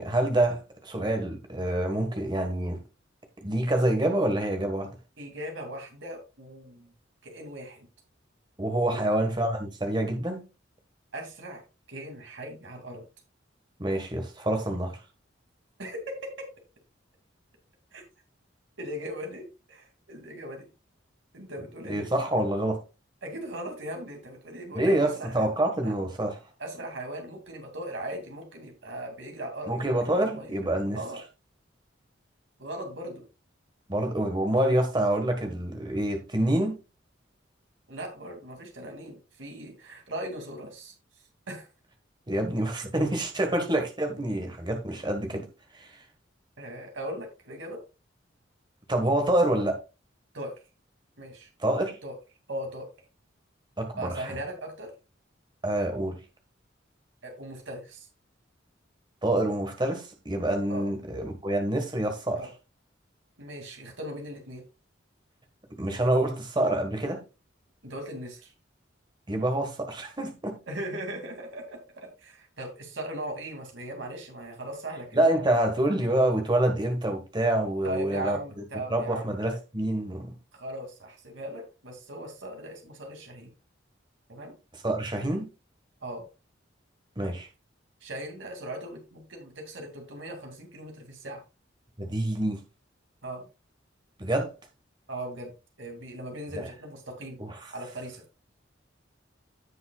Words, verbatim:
هل ده سؤال آه، ممكن يعني ليه كذا إجابة ولا هي إجابة واحدة؟ إجابة واحدة وكائن واحد. وهو حيوان فعلا سريع جدا. أسرع كائن حي على الأرض. ماشي يا اسطى، فرس النهر. الإجابة دي الإجابة دي أنت بتقول إيه، إيه؟ صح ولا غلط؟ أكيد غلط يا ابني، أنت بتقول إيه؟ بقول ليه لك يا اسطى، أسرع حيوان. توقعت إنه صح. أسرع حيوان ممكن يبقى طائر عادي، ممكن يبقى بيجري على الأرض، ممكن يبقى ممكن يبقى في طائر، المية. يبقى النسر. أه. غلط برضو. برضه امال يا اسطى، هقول لك ال... ايه، التنين. لا برضو مفيش تنانين، في راينوسوراس. يا ابني بس مش هقول لك يا ابني حاجات مش قد كده. آه، أقول لك الإجابة. طب هو طائر ولا لا؟ طائر. ماشي. طائر. طائر، أه طائر. اكبر حاجه. أسهلها لك أكتر. اقول. آه، ومفترس. طائر ومفترس، يبقى أه. الن... يا النسر يا أه. الصقر. ماشي، اختار ما بين الاتنين. مش انا قلت الصقر قبل كده؟ أنت قلت النسر. يبقى هو الصقر. طب الصقر نوعه ايه؟ ما اصل هي معلش، ما هي خلاص سهله كده. لا انت هتقول لي بقى واتولد امتى وبتاع و- طيب يا ولو عم، طب يا اتربى في عم، مدرسة مين و- خلاص هحسبها لك، بس هو الصقر ده اسمه صقر الشاهين. تمام. صقر شاهين. اه. ماشي. الشاهين ده سرعته بت- ممكن بتكسر ال ثلاثمية وخمسين كيلو متر في الساعه. مديني. اه. بجد. اه بجد، آه، بي... لما بينزل ده. بشكل مستقيم اوف. على الفريسه.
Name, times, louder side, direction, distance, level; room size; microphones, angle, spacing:
voice 1, 0.0-2.8 3.4-4.9 8.6-10.4 13.8-15.0 21.9-22.8 24.7-26.4 29.7-31.0 33.9-36.8 42.3-45.5 45.7-46.0 48.9-49.8 51.6-52.0 53.8-54.4 55.6-56.2 59.2-62.5 65.8-67.2 69.3-70.6 75.1-78.4 78.9-80.3 84.8-85.5 87.2-87.5 92.0-92.6 94.2-94.5 96.6-96.7 97.4-97.5, right 1 dB, 25° right, 1.5 m, -27 dB
voice 2, 5.2-6.9 7.2-7.9 8.9-9.2 11.1-11.6 11.9-13.1 15.8-16.3 17.9-18.0 18.8-20.7 21.3-22.1 23.2-25.9 26.6-30.5 31.0-31.2 32.6-33.2 37.9-40.9 41.5-41.7 42.5-42.6 46.6-47.8 50.3-50.6 51.2-51.5 52.0-52.1 52.5-52.9 54.0-54.9 57.2-58.1 60.7-60.9 62.3-62.5 63.4-64.6 67.8-68.5 70.7-75.2 77.8-79.4 80.5-83.5 84.3-84.5 86.0-86.2 88.0-91.4 93.2-93.4 95.1-95.5 95.8-97.4 97.7-98.2, right 1 dB, 70° right, 2.6 m, -39 dB
16.0 x 5.4 x 2.4 m
head